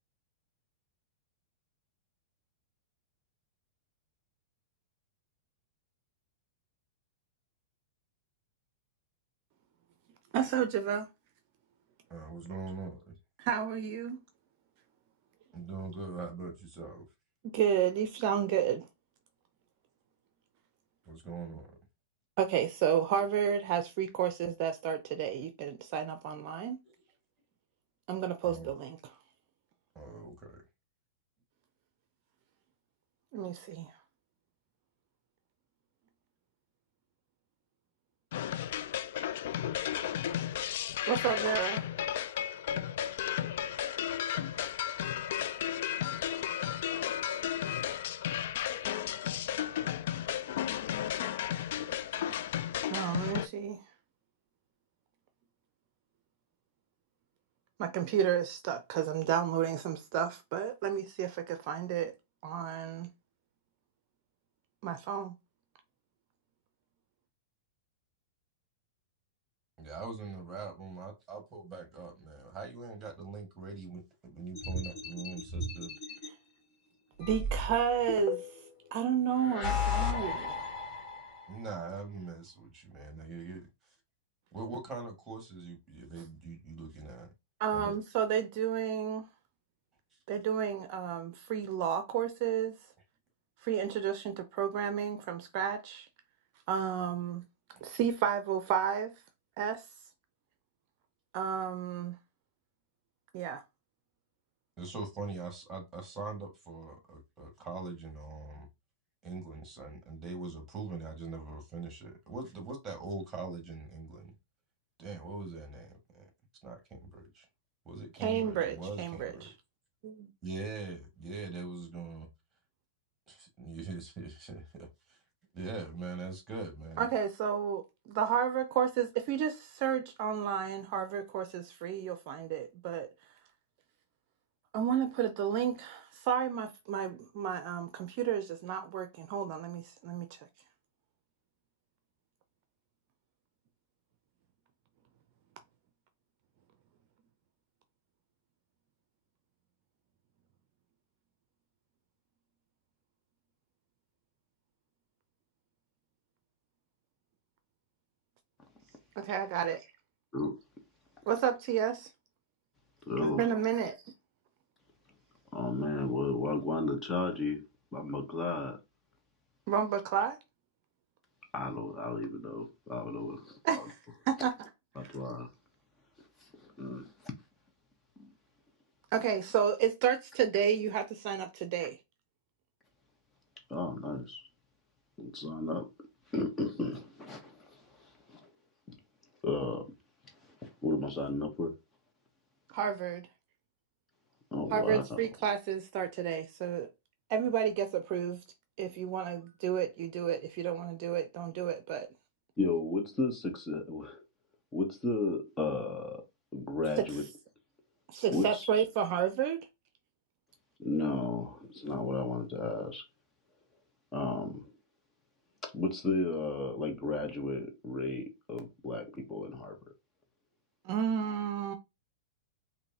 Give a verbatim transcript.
What's up, Javelle? Uh, what's going on? How are you? I'm doing good. How about yourself? Good. You sound good. What's going on? Okay, so Harvard has free courses that start today. You can sign up online. I'm going to post the Oh, link. oh, okay. Let me see. What's up, Vera? Oh, let me see. My computer is stuck because I'm downloading some stuff, but let me see if I can find it on my phone. Yeah, I was in the rap room. I, I'll pull back up, man. How you ain't got the link ready when, when you pulling up the room, sister? Because I don't know. I'm sorry. Nah, I'm messing with you, man. You, you, what what kind of courses you you, you you looking at? Um, so they're doing they're doing um free law courses, free introduction to programming from scratch, um, C five oh five S. Um, yeah. It's so funny. I, I, I signed up for a, a college in um England, son, and they was approving it. I just never finished it. What's the what's that old college in England? Damn, what was that name? Man, it's not Cambridge. Was it Cambridge? Cambridge. It was Cambridge. Cambridge. Yeah, yeah, that was going. Yeah, man, that's good, man. Okay, so the Harvard courses, if you just search online, Harvard courses free, you'll find it. But I want to put it the link. Sorry, my my my um computer is just not working. Hold on, let me let me check. Okay, I got it. Oh, What's up, T S? It's been a minute. Oh man, what what going to charge you? Bumba Clyde. Bumba Clyde? I don't I don't even know. I don't know what that's why. Mm. Okay, so it starts today. You have to sign up today. Oh, nice. Let's sign up. uh, what am I signing up for? Harvard. Oh, Harvard's wow. Free classes start today. So everybody gets approved. If you want to do it, you do it. If you don't want to do it, don't do it. But yo, what's the success? What's the uh graduate success what's... rate for Harvard? No, it's not what I wanted to ask. Um, what's the uh like graduate rate of Black people in Harvard? Um,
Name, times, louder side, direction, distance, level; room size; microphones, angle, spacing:
voice 1, 10.3-11.1 13.4-14.2 17.5-18.9 22.4-26.8 28.1-29.0 33.3-33.9 41.1-41.9 52.9-53.8 57.8-62.1 62.4-63.1 64.8-65.3 77.2-78.4 78.9-80.6 87.6-89.3 90.3-92.8 93.6-96.1 96.7-97.4 97.8-99.1 99.6-99.8 101.3-102.1 103.3-103.6 118.2-119.5 120.0-120.3 127.0-133.1 134.7-140.3 159.2-159.9 161.3-162.1 163.2-164.1 169.7-170.4 173.6-173.9 174.3-174.5 179.1-182.0 192.7-193.2 194.7-196.9 197.3-198.4 198.8-202.1 208.1-209.7 220.8-221.7, right 9 dB, 50° right, 0.6 m, -31 dB
voice 2, 12.1-13.2 15.5-17.1 21.1-21.8 28.4-28.7 30.0-30.6 69.8-76.0 81.5-83.7 84.5-87.3 87.7-88.0 104.8-108.7 109.2-114.3 115.0-116.3 116.6-117.5 117.9-119.5 120.4-122.3 123.3-125.2 125.5-127.1, right 4 dB, 20° right, 1.8 m, -42 dB
sound 1, 38.3-53.5, left 11 dB, 70° left, 0.3 m, -34 dB
sound 2, 74.6-76.3 77.2-78.7 79.3-81.5, left 4 dB, 30° left, 2.0 m, -34 dB
voice 3, 163.0-163.4 163.7-163.8 165.5-167.6 167.9-168.8 171.5-173.9 175.0-175.5 176.4-177.3 178.2-178.3 183.7-184.5 185.2-185.9 186.3-188.5 188.9-189.0 189.4-189.9 190.2-191.7 194.5-195.2 202.6-204.2 204.7-206.2 206.5-207.2 208.3-208.7 210.8-213.0 214.1-214.7 215.6-219.8, left 2 dB, 15° left, 0.9 m, -34 dB
5.0 x 2.7 x 2.8 m
hypercardioid pair, 140°, 0 cm